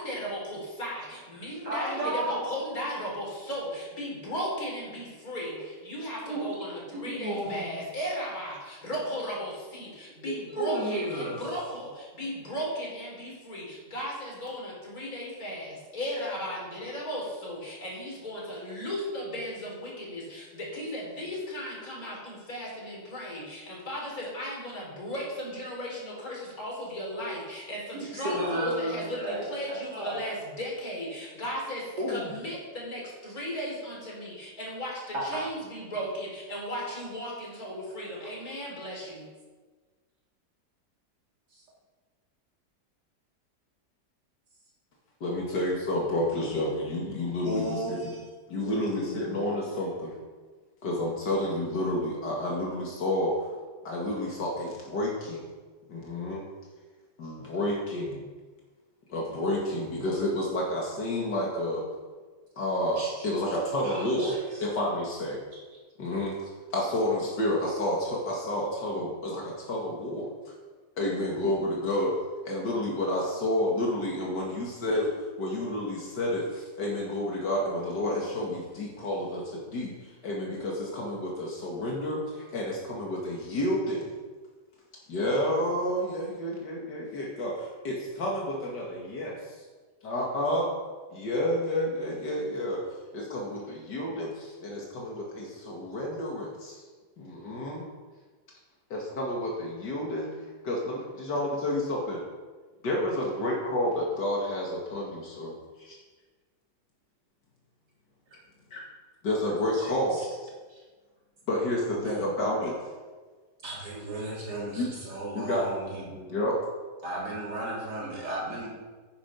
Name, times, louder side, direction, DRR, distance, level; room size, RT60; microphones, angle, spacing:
voice 1, 0.0-39.3, equal, 55° left, -4 dB, 4.7 m, -36 dB
voice 2, 1.6-2.5 5.5-5.6 6.3-6.5 6.9-7.6 10.5-11.4 24.9-25.0 28.1-29.5 29.9-30.2 32.0-32.3 35.3-35.4 47.4-48.3 48.6-49.4 63.0-63.3 63.8-64.6 65.5-65.6 108.3-108.4 109.7-110.2 110.7-110.8 112.0-112.3 113.6-116.1 117.0-118.7, right 1 dB, 70° right, -5 dB, 3.8 m, -33 dB
voice 3, 45.2-48.1 48.5-50.1 50.8-53.4 53.8-55.4 55.9-56.4 57.2-58.2 59.1-61.8 62.6-65.4 66.0-66.3 66.7-70.3 71.0-72.2 72.5-75.1 75.4-79.9 80.2-84.1 85.1-89.6 90.0-90.7 91.1-92.8 93.1-96.8 97.2-97.9 98.9-100.3 100.6-102.2 102.8-106.0 108.7-108.8 109.2-110.4 111.5-112.8 114.8-114.9 115.3-115.7 116.1-116.6, left 1 dB, 80° left, -3 dB, 2.5 m, -30 dB
10.5 x 10.0 x 5.3 m, 1.4 s
omnidirectional pair, 1.8 m